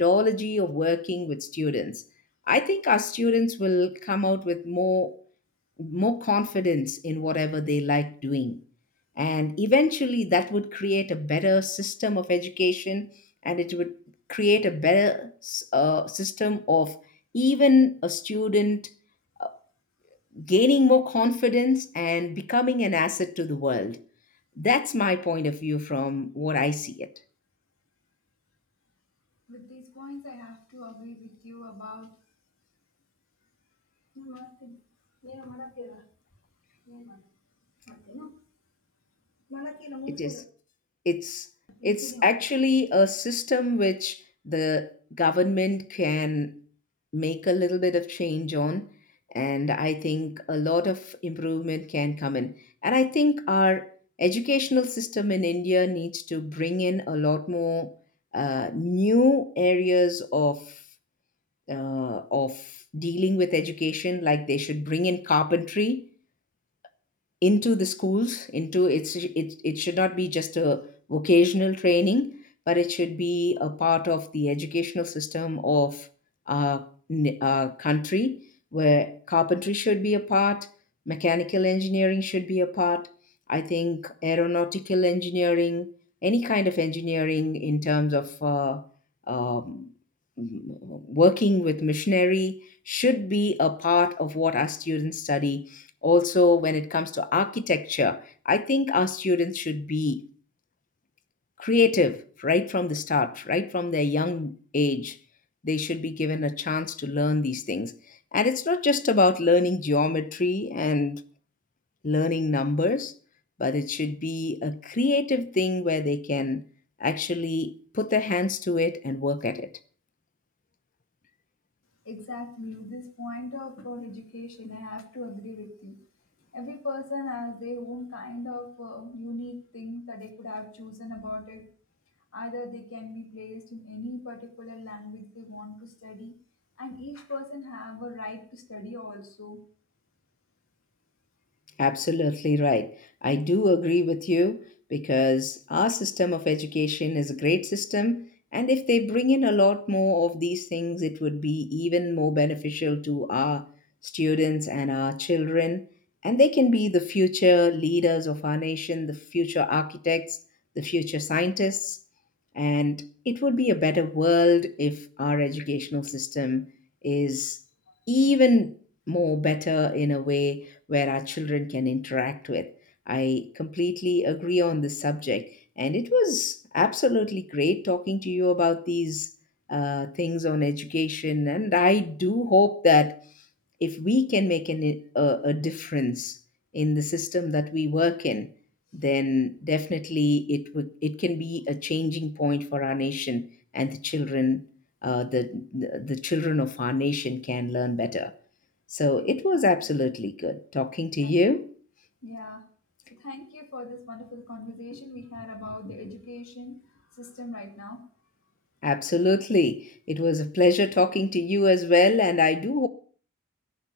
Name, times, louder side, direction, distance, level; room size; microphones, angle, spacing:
voice 1, 0.0-2.0 2.5-5.1 5.8-8.6 9.2-13.1 13.4-13.9 14.3-16.9 17.3-18.9 19.4-19.5 20.3-24.0 24.6-27.1 40.2-40.3 41.1-41.5 41.8-44.2 44.5-44.9 45.2-46.6 47.1-48.9 49.3-52.5 52.8-53.9 54.2-57.9 58.3-60.6 61.7-62.7 62.9-66.1 67.4-72.4 72.7-76.1 76.5-78.4 78.7-80.7 81.1-83.1 83.5-85.9 86.2-88.8 89.3-89.9 90.4-92.6 92.9-100.3 101.6-105.1 105.6-107.9 108.3-111.2 112.0-113.1 113.6-116.7 117.0-119.7 141.8-142.9 143.2-144.6 144.9-148.2 148.5-153.6 154.1-155.8 156.2-160.3 160.8-162.0 162.5-166.7 167.0-167.6 168.1-168.7 169.1-170.6 170.9-172.7 173.1-175.5 175.8-179.3 179.7-183.2 183.8-186.4 186.7-188.5 188.9-193.5 193.7-194.7 195.0-198.3 198.9-201.7 208.8-212.9, left 3 dB, 40° left, 0.8 m, -24 dB
voice 2, 29.5-32.1 34.1-34.7 35.2-36.0 36.9-37.2 37.9-38.3 39.5-40.4 41.8-42.3 43.6-43.9 122.0-126.0 126.5-131.6 132.3-136.3 136.8-139.6 199.2-199.6 201.1-201.3 202.2-202.6 203.1-208.0, left 2 dB, 85° left, 2.9 m, -39 dB
13.5 x 11.0 x 7.0 m
head